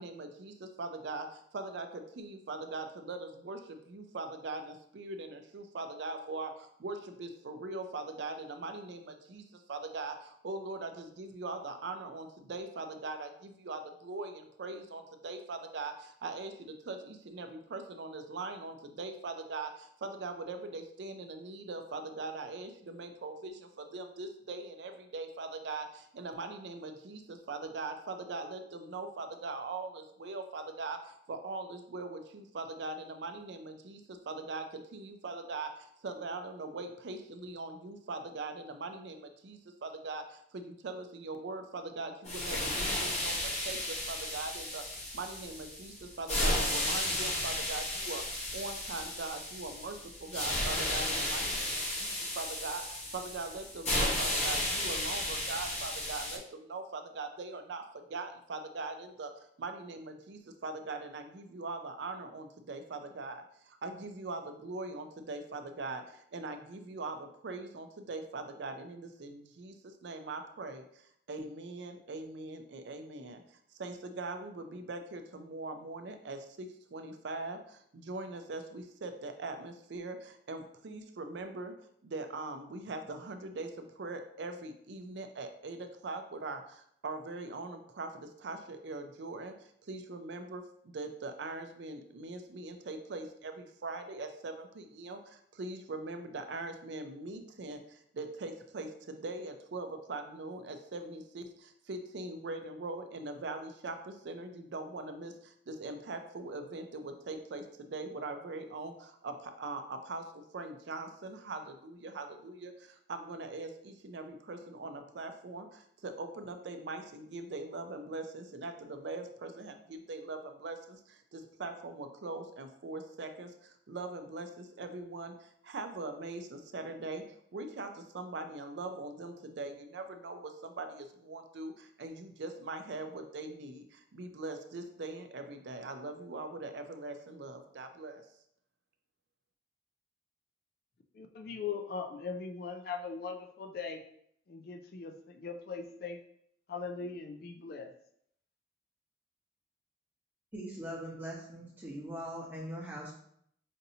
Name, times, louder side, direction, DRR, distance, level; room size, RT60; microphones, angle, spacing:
voice 1, 0.0-81.7 82.0-127.2 127.5-138.2, right 3 dB, 70° right, 7 dB, 0.4 m, -41 dB
sound 1, 42.2-56.4, left 1 dB, 35° left, 0.8 m, -34 dB
voice 2, 141.2-144.0 144.5-146.2 146.7-147.9, left 5 dB, 50° left, 5 dB, 0.3 m, -40 dB
voice 3, 150.5-153.1, equal, 10° right, -5 dB, 0.9 m, -41 dB
5.1 x 2.7 x 2.7 m, 0.68 s
head